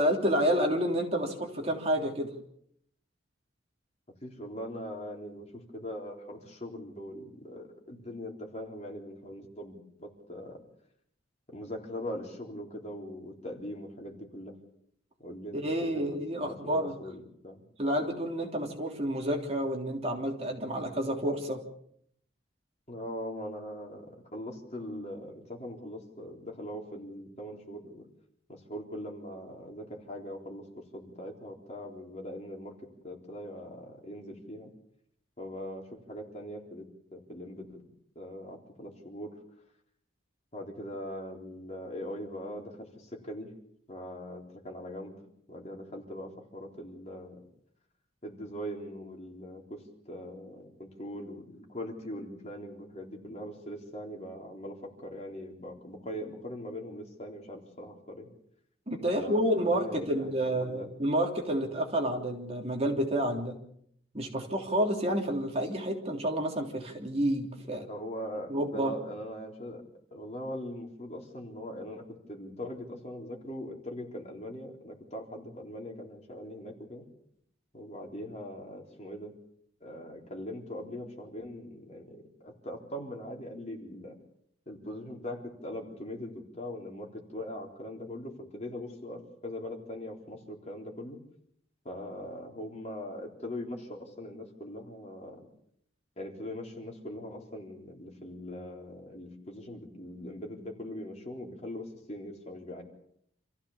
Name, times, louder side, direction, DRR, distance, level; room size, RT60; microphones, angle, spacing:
voice 1, 0.0-2.3 15.5-16.9 17.8-21.6 58.9-63.6 64.1-67.8 68.5-68.9, equal, 30° right, 1 dB, 3.3 m, -29 dB
voice 2, 4.2-10.6 11.5-14.6 15.2-17.6 22.9-28.1 28.5-34.7 35.4-36.9 37.1-37.9 38.2-39.4 40.5-43.5 43.9-45.2 45.5-47.4 48.2-58.3 59.0-60.9 67.8-77.1 77.7-79.3 79.8-84.2 84.7-91.2 91.8-95.5 96.2-102.8, equal, 35° left, 1 dB, 3.9 m, -41 dB
27.5 x 15.5 x 7.3 m, 0.69 s
head